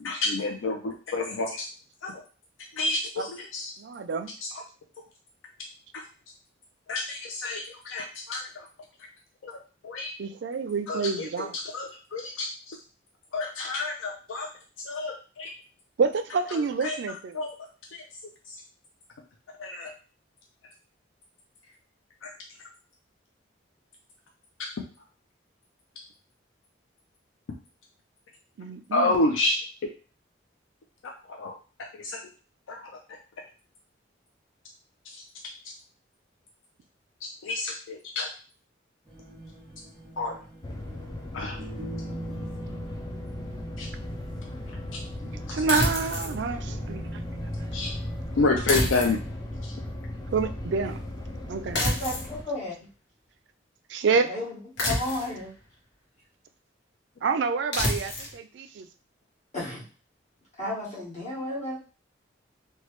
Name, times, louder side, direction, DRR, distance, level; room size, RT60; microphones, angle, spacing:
voice 1, 0.0-1.6 2.0-2.2 2.7-3.7 4.5-4.6 5.9-6.0 6.9-8.7 9.4-10.1 10.9-12.8 13.3-14.5 14.9-15.5 16.5-17.0 17.3-17.5 17.9-18.0 18.5-18.6 19.6-19.9 22.2-22.3 28.9-29.6 31.3-31.5 31.9-32.2 32.7-32.9 35.1-35.2 37.2-38.3 40.2-40.4 41.3-41.6 43.8-43.9 45.5-45.6 47.7-47.9 48.4-49.2, left 2 dB, 85° left, 1 dB, 0.4 m, -29 dB
voice 2, 3.8-4.3 10.2-11.5 16.0-17.4 28.6-29.1 45.5-47.0 47.4-47.5 50.3-51.0 51.5-51.8 53.9-54.3 57.2-58.9, right 5 dB, 60° right, 10 dB, 0.3 m, -28 dB
sound 1, 39.1-48.9, right 1 dB, ahead, 1.2 m, -42 dB
sound 2, 40.6-52.4, left 1 dB, 20° left, 0.4 m, -37 dB
sound 3, 45.7-46.3 48.7-49.4 51.7-52.3 54.8-55.4 57.7-58.3, left 1 dB, 65° left, 1.0 m, -28 dB
voice 3, 51.8-52.7 54.3-54.5 54.8-55.5 59.5-59.8 60.6-61.8, left 1 dB, 35° left, -7 dB, 1.5 m, -33 dB
3.1 x 2.2 x 3.0 m, 0.36 s
head